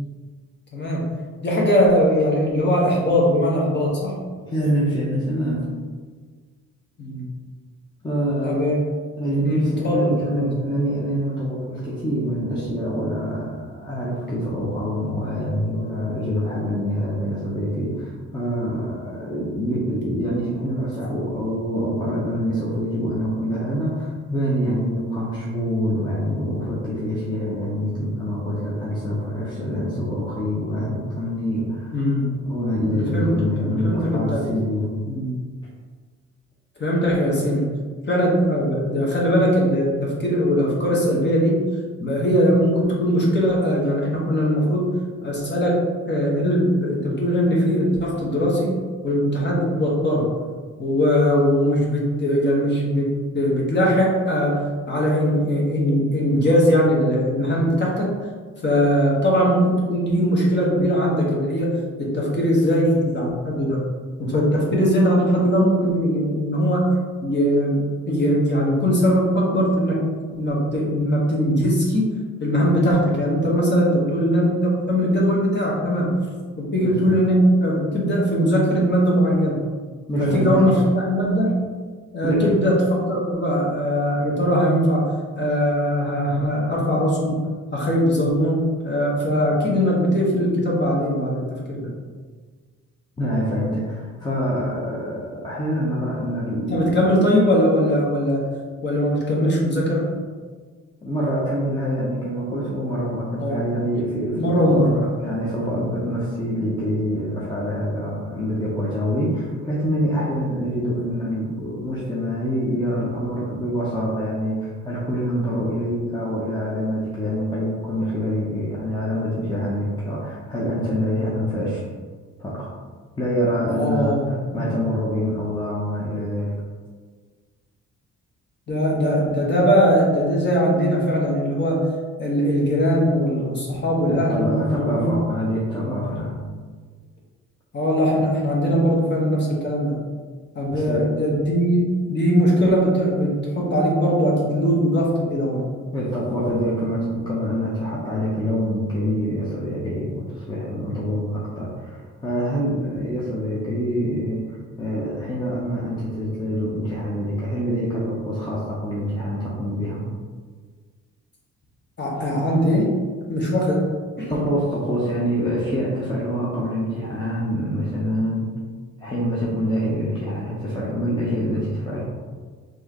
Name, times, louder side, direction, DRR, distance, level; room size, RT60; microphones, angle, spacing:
voice 1, 0.7-1.1 1.4-4.2 7.0-7.2 8.4-8.8 9.4-10.7 31.9-32.3 32.9-34.4 35.1-35.3 36.8-37.6 38.1-41.5 42.0-44.9 45.2-45.8 46.1-48.8 49.0-50.3 50.8-53.1 53.3-54.6 54.9-58.1 58.6-61.7 62.0-63.8 64.2-66.8 67.2-70.0 70.3-72.1 72.4-76.1 76.6-79.5 80.2-81.5 82.1-85.1 85.4-87.4 87.7-91.9 96.7-98.4 98.8-100.1 103.4-103.6 104.4-105.1 123.7-124.7 128.7-131.8 132.2-135.1 135.8-136.0 137.7-140.0 140.5-145.6 162.0-162.9 163.3-163.9 164.2-164.4, equal, 35° left, -4 dB, 1.3 m, -20 dB
voice 2, 4.5-5.7 8.0-8.6 9.2-32.0 32.4-34.9 76.8-77.2 80.1-80.7 82.2-82.6 93.2-97.0 101.0-104.9 105.2-121.8 122.4-122.7 123.2-126.5 134.1-136.4 140.7-141.1 145.9-160.0 164.3-168.5 169.0-172.1, equal, 15° left, -5 dB, 0.8 m, -25 dB
4.6 x 3.1 x 2.9 m, 1.5 s
cardioid pair, 90°, 30 cm